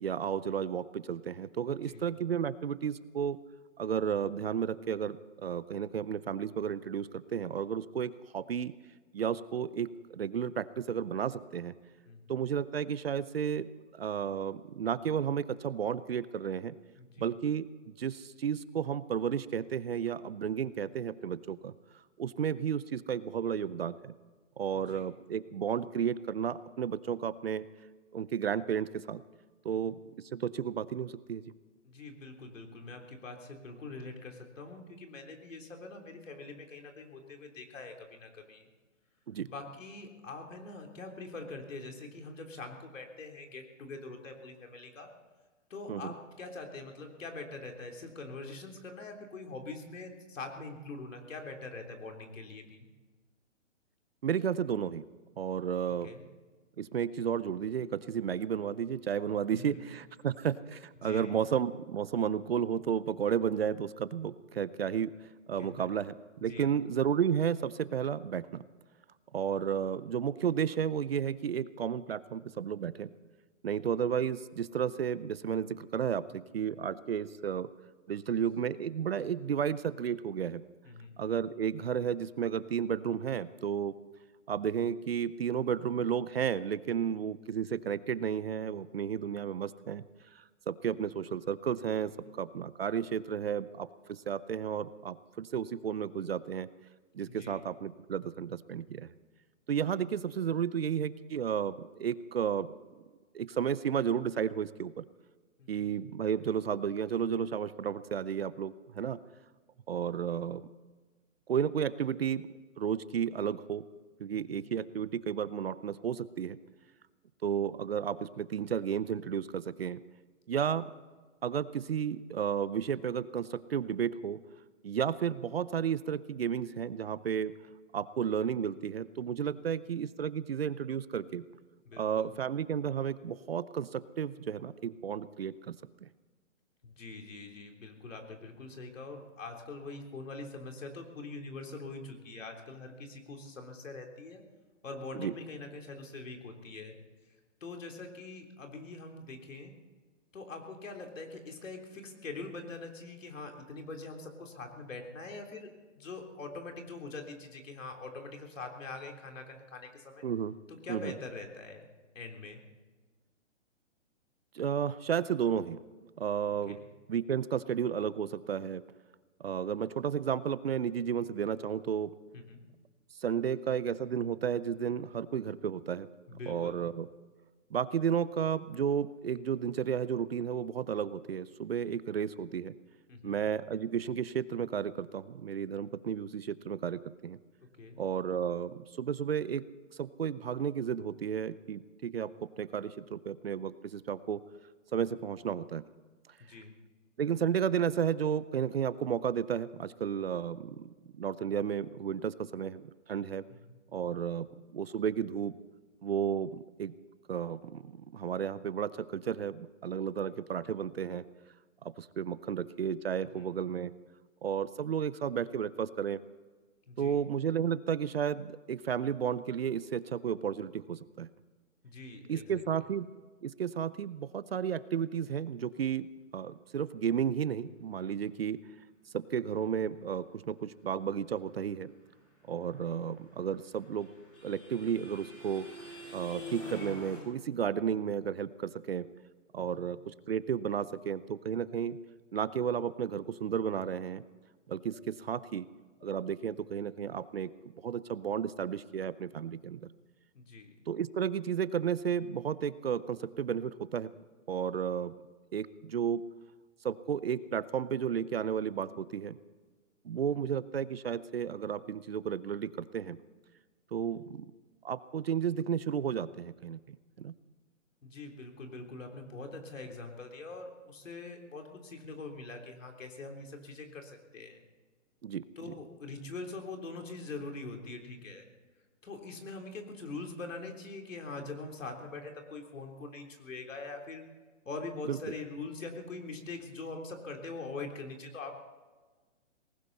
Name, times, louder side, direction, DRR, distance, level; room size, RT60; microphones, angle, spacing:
voice 1, 0.0-3.4 3.8-8.7 9.1-11.7 12.3-16.7 17.2-17.7 18.0-21.7 22.2-24.1 24.6-27.6 28.1-29.2 29.6-30.0 30.3-31.4 39.3-39.5 45.9-46.1 54.2-55.0 55.4-56.1 56.8-65.1 65.5-68.6 69.3-73.1 73.6-77.7 78.1-80.6 81.2-84.0 84.5-90.0 90.7-96.7 97.1-99.1 99.7-102.7 103.3-105.0 105.7-109.2 109.9-110.6 111.5-112.5 112.8-113.8 114.2-116.6 117.4-120.0 120.5-120.9 121.4-124.4 124.8-127.5 127.9-131.4 132.0-136.1 145.1-145.3 160.2-160.5 160.9-161.2 164.5-165.8 166.2-166.8 167.1-168.8 169.4-172.1 173.2-176.1 176.5-177.1 177.7-182.7 183.2-187.4 188.0-189.6 190.0-194.4 194.9-195.8 197.2-203.4 203.9-204.5 204.7-205.5 206.0-206.9 207.3-211.2 212.0-213.9 214.4-216.2 217.0-221.3 222.3-223.1 223.4-226.1 226.3-228.6 229.1-231.9 232.5-234.1 234.4-235.7 236.1-239.1 239.5-242.0 242.3-244.2 244.7-245.7 246.0-247.5 247.8-249.9 250.9-254.1 254.5-255.2 255.5-256.2 256.8-259.4 260.0-263.2 263.9-264.5 264.8-267.3 275.2-275.7 285.1-285.2, right 8 dB, 50° right, 17 dB, 0.6 m, -33 dB
voice 2, 12.1-12.4 17.0-17.3 24.7-25.0 29.7-30.0 31.8-38.7 39.5-45.1 45.7-52.9 55.9-56.2 59.5-59.8 61.0-61.4 65.6-65.9 66.4-66.7 80.8-81.2 92.2-92.3 97.3-97.6 105.6-105.7 114.3-114.7 131.8-132.3 136.8-144.4 144.8-147.0 147.6-149.7 150.3-160.2 160.7-161.9 162.1-162.6 172.3-172.6 176.3-176.8 183.1-183.4 187.6-188.0 196.4-196.7 203.5-203.8 213.3-213.5 216.9-217.2 221.8-222.6 239.6-239.9 250.3-250.7 268.0-274.7 275.5-278.5 279.0-284.3 284.6-288.6, left 3 dB, 75° left, 2 dB, 3.5 m, -44 dB
sound 1, 233.3-237.2, equal, 20° left, 7.2 m, -45 dB
sound 2, 238.5-238.7 239.6-239.7 240.6-240.8 241.7-241.9 242.8-242.9 243.9-244.0 244.9-245.1 246.0-246.2, left 8 dB, 45° left, 4.4 m, -61 dB
19.5 x 17.5 x 4.1 m, 1.3 s
hypercardioid pair, 165°, 39 cm